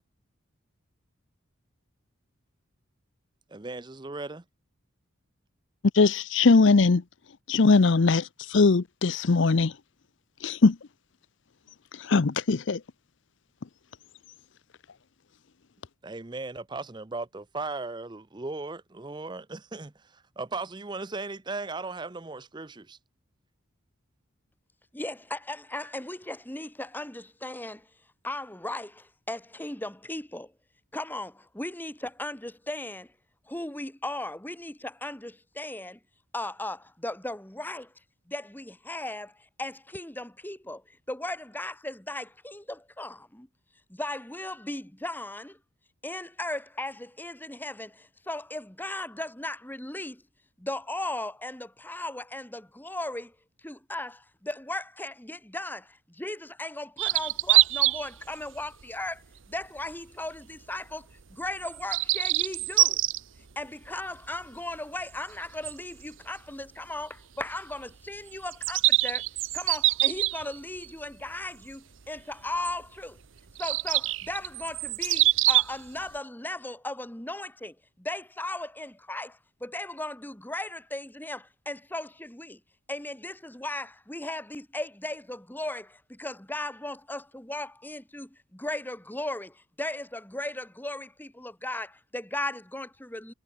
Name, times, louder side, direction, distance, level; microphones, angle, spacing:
voice 1, 3.5-4.4 16.0-23.0, right 3 dB, 20° right, 0.6 m, -37 dB
voice 2, 5.9-7.0 7.5-9.7 10.4-10.8 12.0-12.8, left 4 dB, 60° left, 0.6 m, -21 dB
voice 3, 24.9-27.9 28.2-30.5 30.9-33.1 33.5-36.0 36.3-37.9 38.3-39.3 39.6-43.5 43.9-45.6 46.0-50.2 50.6-53.3 53.6-59.2 59.5-63.0 63.5-69.2 69.5-73.2 73.6-82.6 82.9-93.3, left 1 dB, 10° left, 1.6 m, -37 dB
sound 1, 57.0-58.1 58.6-58.8 59.6-59.8 61.6-63.2 65.6-65.7 66.0-66.1 68.5-70.9 72.6-72.7 73.6-75.7, right 17 dB, 70° right, 0.8 m, -24 dB
head